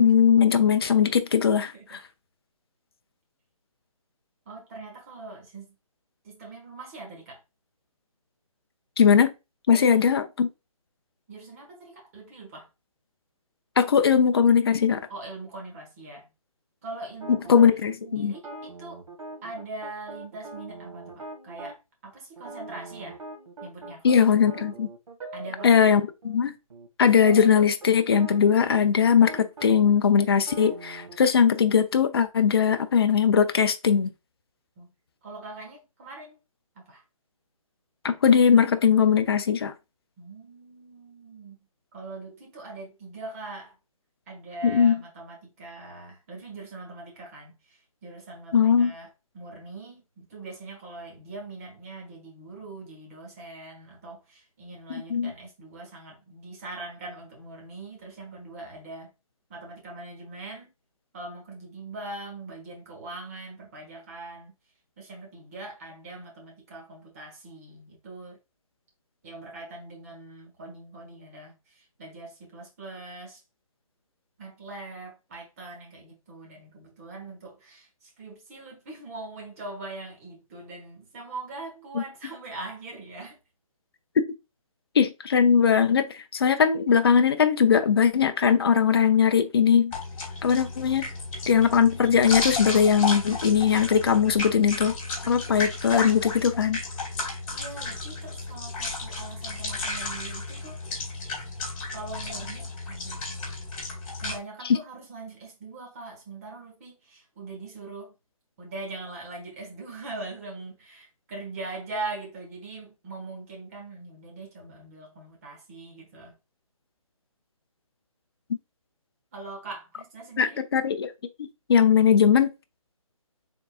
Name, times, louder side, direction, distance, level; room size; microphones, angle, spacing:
voice 1, 0.0-1.7 9.0-9.3 9.7-10.5 13.8-15.0 17.5-18.3 24.0-24.9 25.6-26.5 27.0-34.1 38.0-39.7 44.6-45.0 48.5-48.9 54.9-55.3 81.9-82.0 84.9-89.9 90.4-91.1 91.5-94.9 95.3-96.8 120.4-121.1 121.4-122.5, left 7 dB, 45° left, 0.5 m, -20 dB
voice 2, 1.6-2.0 4.4-5.7 6.2-7.4 9.7-10.2 11.3-12.7 15.1-16.3 16.8-17.7 18.0-19.0 19.4-23.2 23.6-24.2 25.3-26.0 34.8-34.9 35.2-36.4 36.7-37.0 40.2-41.6 41.9-43.8 44.3-59.1 59.5-60.7 61.1-64.5 65.0-68.4 69.2-73.4 74.4-83.4 95.2-95.8 97.5-100.8 101.9-103.4 104.2-108.1 108.6-116.4 119.3-120.7, right 2 dB, 25° right, 1.3 m, -41 dB
sound 1, 17.2-17.7 18.3-21.8 22.4-25.9 26.2-26.4 26.7-31.2, right 2 dB, 75° right, 1.7 m, -42 dB
sound 2, 89.9-104.4, left 3 dB, 20° left, 2.3 m, -33 dB
4.4 x 3.8 x 2.4 m
hypercardioid pair, 165°, 18 cm